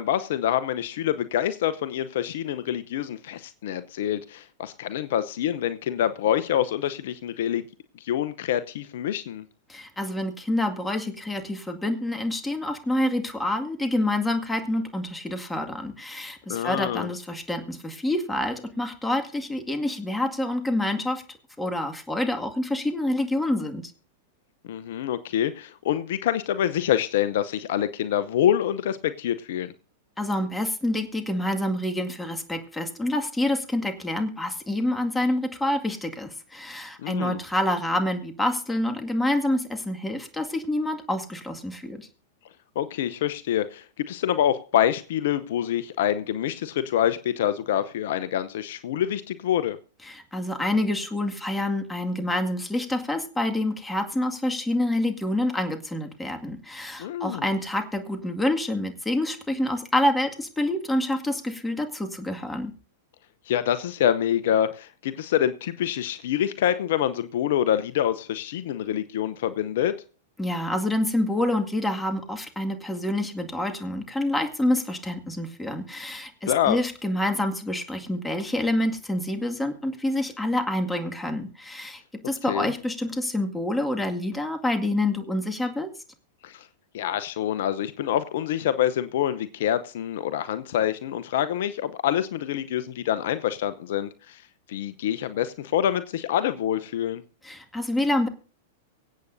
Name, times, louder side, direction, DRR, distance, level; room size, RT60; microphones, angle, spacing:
voice 1, 0.0-7.6 8.0-9.4 16.5-17.1 24.6-29.7 37.0-37.4 42.8-49.8 57.0-57.5 63.5-69.9 76.4-76.8 82.5-82.7 86.4-86.7 86.9-94.4 94.7-97.2, left 10 dB, 65° left, 14 dB, 0.7 m, -26 dB
voice 2, 9.7-21.2 21.6-23.8 30.2-42.1 50.0-62.7 70.4-85.9 97.4-98.3, left 1 dB, 10° left, 4 dB, 2.1 m, -27 dB
24.0 x 8.4 x 2.7 m, 0.39 s
hypercardioid pair, 100°, 0 cm